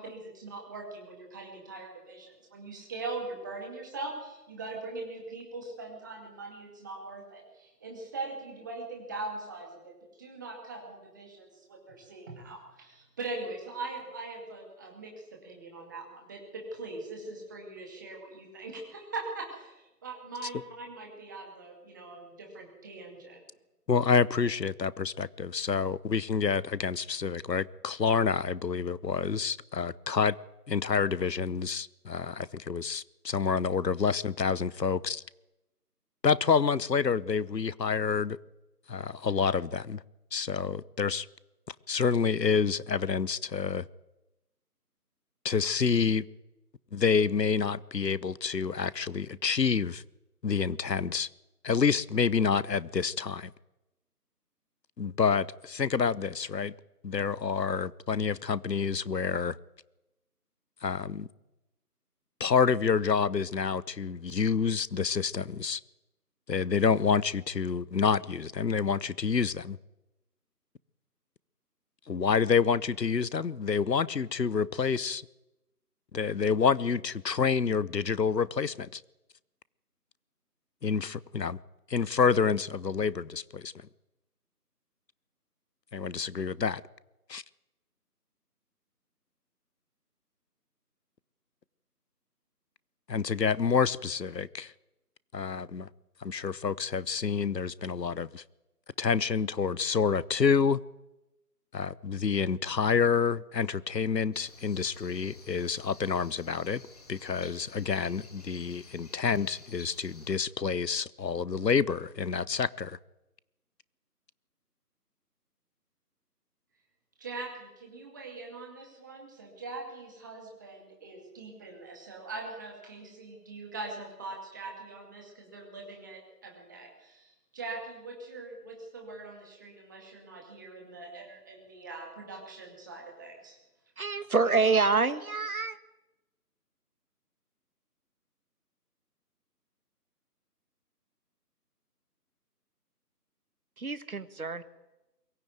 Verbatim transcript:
because it's not working when you're cutting entire divisions. When you scale, you're burning yourself. You got to bring in new people, spend time and money, and it's not worth it. Instead, if you do anything, downsize a bit, but do not cut whole divisions is what they're seeing now. But anyway, so I have I have a, a mixed opinion on that one. But but please, this is for you to share what you think. But mine mine might be out of the you know a different tangent. Well, I appreciate that perspective. So we can get, again, specific, right? Klarna, I believe it was, uh, cut entire divisions. Uh, I think it was somewhere on the order of less than a thousand folks. About twelve months later, they rehired uh, a lot of them. So there's certainly is evidence to to see they may not be able to actually achieve the intent, at least maybe not at this time. But think about this, right? There are plenty of companies where um, part of your job is now to use the systems. They, they don't want you to not use them. They want you to use them. Why do they want you to use them? They want you to replace, they, they want you to train your digital replacement in, you know, in furtherance of the labor displacement. Anyone disagree with that? And to get more specific, um, I'm sure folks have seen there's been a lot of attention towards Sora two. Uh, the entire entertainment industry is up in arms about it because, again, the intent is to displace all of the labor in that sector. Jackie, can you weigh in on this one? So Jackie's husband is deep in this. So I don't know if Casey, do you guys have thoughts, Jackie, on this? Because they're living it every day. Jackie, what's your what's the word on the street? Unless you're not here in the in the uh, production side of things. For A I. He's concerned.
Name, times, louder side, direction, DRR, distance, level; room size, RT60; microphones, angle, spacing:
voice 1, 0.0-23.4 117.2-133.6, right 3 dB, 10° right, 1 dB, 2.3 m, -41 dB
voice 2, 23.9-30.4 30.7-35.2 36.2-38.4 38.9-40.0 40.3-41.3 41.9-43.8 45.4-46.2 46.9-50.0 50.4-51.3 51.6-53.5 55.0-56.7 57.0-59.6 60.8-61.3 62.4-65.8 66.5-69.8 72.1-75.2 76.1-79.0 80.8-81.6 81.9-83.7 85.9-86.8 87.3-87.4 93.1-94.7 95.3-95.9 96.2-98.4 99.0-100.8 101.7-106.8 107.1-113.0, left 6 dB, 80° left, 21 dB, 0.9 m, -28 dB
sound 1, 104.3-110.3, left 2 dB, 25° left, 2.7 m, -52 dB
voice 3, 134.0-135.8 143.8-144.6, right 4 dB, 60° right, 13 dB, 1.6 m, -27 dB
22.5 x 14.0 x 9.3 m, 0.97 s
figure-of-eight pair, 165°, 49 cm